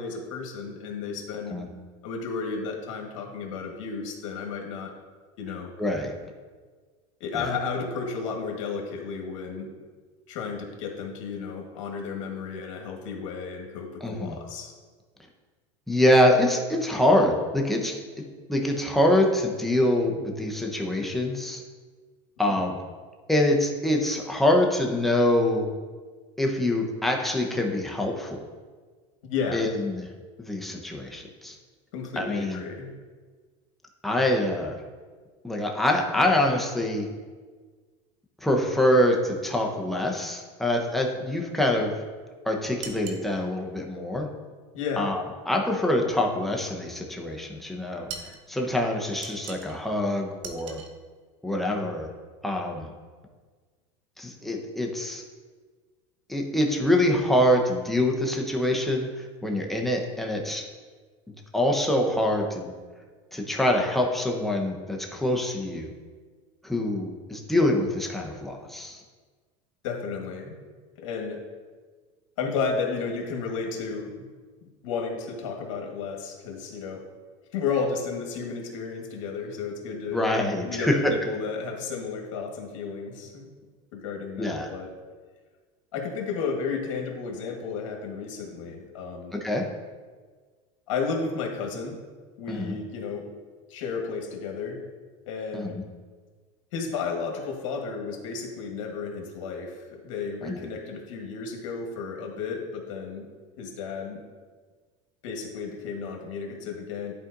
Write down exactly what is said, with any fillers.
as a person and they spend Uh-huh. a majority of that time talking about abuse, then I might not, you know Right. I I Yeah. I would approach it a lot more delicately when trying to get them to, you know, honor their memory in a healthy way and cope with the Mhm. loss. Yeah, it's it's hard. Like, it's it like, it's hard to deal with these situations, um, and it's it's hard to know if you actually can be helpful Yeah. in these situations. I Completely mean agree. I, uh like, I I honestly prefer to talk less. Uh, uh, you've kind of articulated that a little bit more. Yeah. Um, I prefer to talk less in these situations, you know? Sometimes it's just like a hug or whatever. Um t it it's it it's really hard to deal with the situation when you're in it, and it's also hard to to try to help someone that's close to you who is dealing with this kind of loss. Definitely, and I'm glad that, you know, you can relate to wanting to talk about it less 'cause, you know, we're all just in this human experience together, so it's good to Right. meet other people that have similar thoughts and feelings regarding that, Yeah. but I can think of a very tangible example that happened recently, um Okay. I live with my cousin. Mhm. We, you know, share a place together, and Mhm. his biological father was basically never in his life. They Mhm. reconnected a few years ago for a bit, but then his dad basically became non-communicative again.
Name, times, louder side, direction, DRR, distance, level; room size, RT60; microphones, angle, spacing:
voice 1, 0.0-1.6 2.0-4.9 5.4-5.7 7.2-9.7 10.3-14.7 22.5-22.6 29.2-29.7 31.9-32.9 44.7-45.1 69.8-70.6 71.0-71.5 72.4-74.1 74.8-77.0 77.5-83.5 83.9-84.9 85.9-89.3 90.9-92.0 92.4-93.3 93.7-94.8 95.3-95.7 96.7-103.3 103.6-104.2 105.2-107.1, left 5 dB, 80° left, 1 dB, 1.4 m, -33 dB
voice 2, 5.8-6.1 7.3-7.6 14.0-14.4 15.9-18.0 18.5-21.6 22.4-22.8 23.3-25.7 26.4-28.5 29.5-30.0 30.4-31.6 32.2-32.6 34.0-34.8 35.4-37.1 38.4-41.9 42.4-44.3 45.0-48.1 48.5-50.8 51.4-52.1 52.4-52.9 54.2-55.2 56.3-60.6 61.5-62.7 63.3-65.9 66.6-69.0 80.1-81.1 84.4-84.7 89.3-89.7 92.5-92.8 95.5-95.8 100.4-100.6, left 1 dB, ahead, 0 dB, 0.9 m, -25 dB
sound 1, 42.8-43.3 48.1-48.4 49.2-49.8 50.4-50.9, right 6 dB, 85° right, 0.8 m, -40 dB
11.0 x 4.3 x 2.6 m, 1.5 s
supercardioid pair, 115°, 16 cm